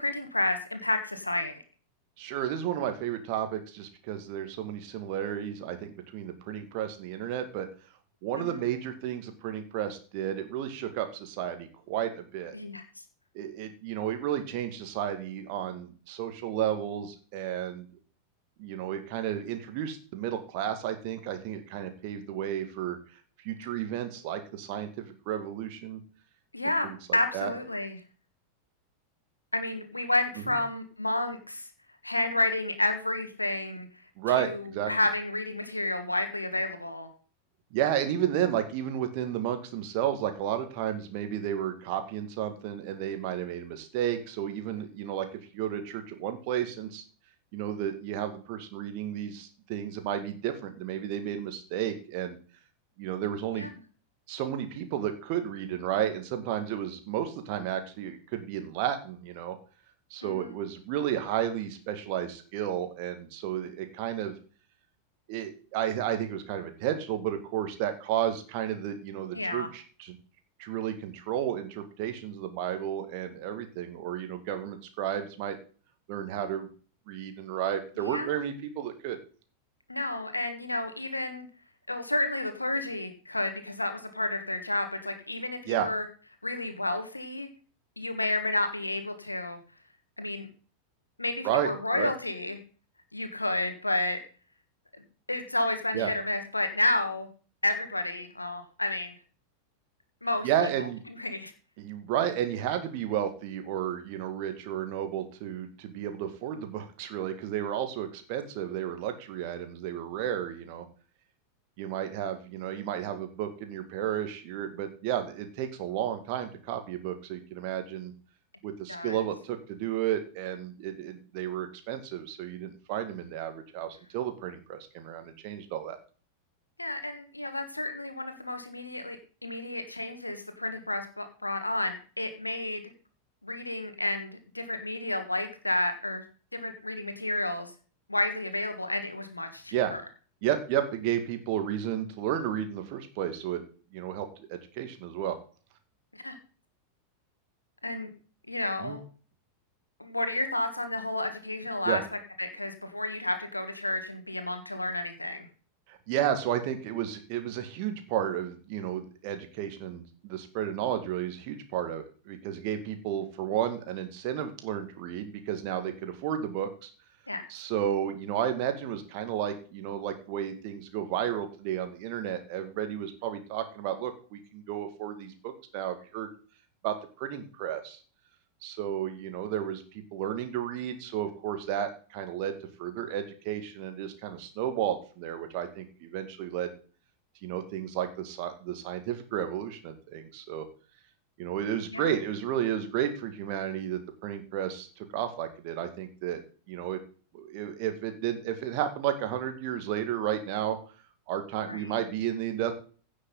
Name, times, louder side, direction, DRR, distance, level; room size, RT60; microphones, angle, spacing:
voice 1, 0.0-1.6 8.4-8.6 12.5-12.8 26.5-26.9 27.1-28.0 29.5-31.7 32.0-33.9 34.3-37.1 53.6-53.7 60.2-60.5 69.3-69.7 78.0-78.3 79.9-81.5 81.9-86.0 86.4-87.5 88.0-89.6 90.2-90.5 91.2-92.6 93.1-94.2 95.3-97.3 97.6-99.1 100.2-100.5 100.8-100.9 101.2-101.5 118.9-119.2 126.8-129.2 129.4-132.9 133.4-136.2 136.5-137.7 138.1-140.0 146.1-146.4 147.8-148.1 148.5-149.0 150.0-152.0 152.4-155.5 167.3-167.4 191.9-192.1 201.6-202.0, left 2 dB, 85° left, 8 dB, 1.6 m, -31 dB
voice 2, 2.2-7.7 8.2-12.6 13.3-17.9 18.6-23.0 23.4-26.0 26.8-27.5 30.5-30.6 34.2-34.9 37.7-45.3 45.5-47.0 47.5-52.4 53.0-53.7 54.3-59.6 60.1-64.3 65.3-70.2 70.6-75.6 76.1-76.7 77.1-79.2 85.7-85.9 91.4-92.1 95.9-96.1 100.4-101.0 101.8-110.8 111.8-118.1 118.6-126.0 139.7-139.9 140.4-143.6 143.9-145.4 148.8-149.0 151.9-152.0 155.9-166.9 167.5-176.3 176.8-178.0 178.6-182.5 182.8-186.7 187.4-190.7 191.4-196.4 196.7-197.0 197.3-200.8 201.3-202.7, right 10 dB, 45° right, 7 dB, 1.9 m, -32 dB
16.0 x 6.4 x 3.9 m, 0.38 s
figure-of-eight pair, 90°, 0 cm